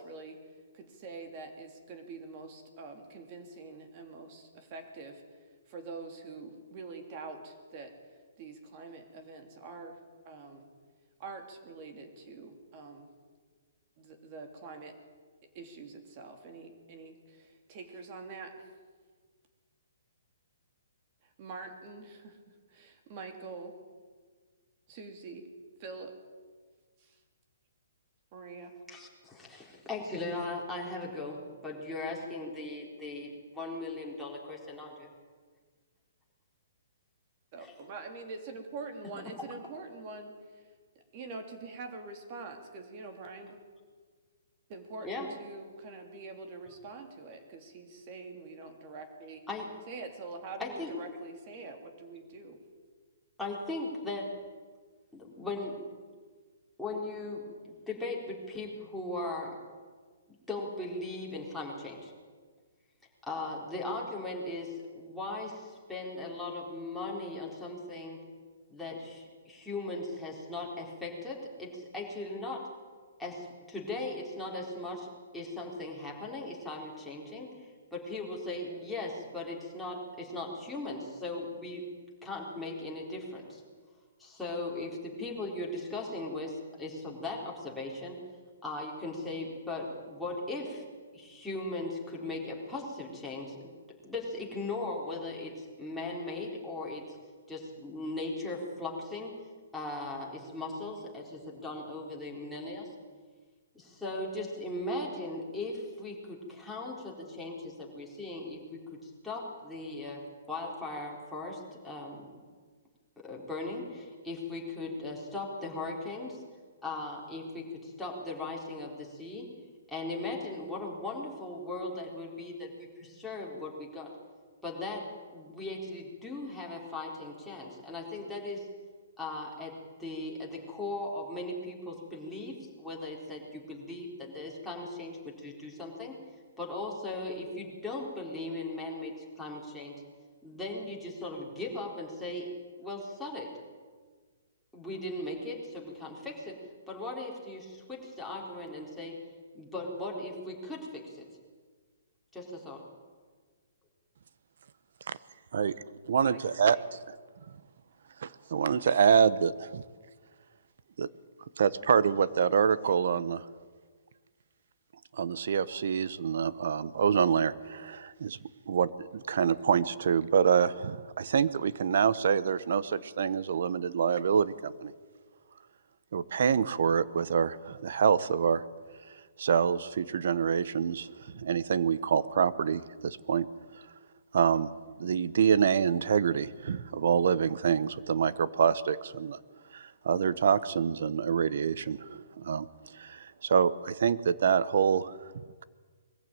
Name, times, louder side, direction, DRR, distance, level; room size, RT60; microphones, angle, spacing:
voice 1, 0.0-10.0 10.2-10.7 11.2-13.1 14.0-15.0 15.5-18.7 21.2-23.8 24.9-25.5 25.8-26.1 27.0-27.2 28.3-28.7 37.5-40.7 41.1-43.6 44.7-49.5 49.9-52.6 156.2-156.9, right 3 dB, 35° right, 5 dB, 3.2 m, -45 dB
voice 2, 28.9-35.1 45.0-45.3 49.5-49.7 50.6-50.9 53.4-54.4 55.1-55.8 56.8-59.6 60.3-62.1 63.2-68.2 68.7-72.7 73.2-81.8 82.2-83.6 84.2-88.2 88.6-90.9 91.1-93.7 94.0-97.2 97.5-99.4 99.7-102.9 103.7-110.2 110.5-112.3 113.2-116.4 116.8-119.5 119.9-124.1 124.6-128.7 129.2-136.1 136.6-139.9 140.4-142.5 142.8-143.5 144.7-146.6 146.9-149.2 149.5-151.3 152.3-152.8, left 2 dB, ahead, -4 dB, 4.1 m, -38 dB
voice 3, 156.1-156.8 158.2-159.8 161.0-161.1 161.6-163.4 165.1-168.4 168.7-174.9 176.1-178.6 179.4-183.5 184.3-184.7 185.0-189.4 189.7-192.7 192.9-195.1, right 7 dB, 65° right, 17 dB, 0.9 m, -26 dB
21.5 x 14.5 x 9.1 m, 1.5 s
hypercardioid pair, 160°, 0 cm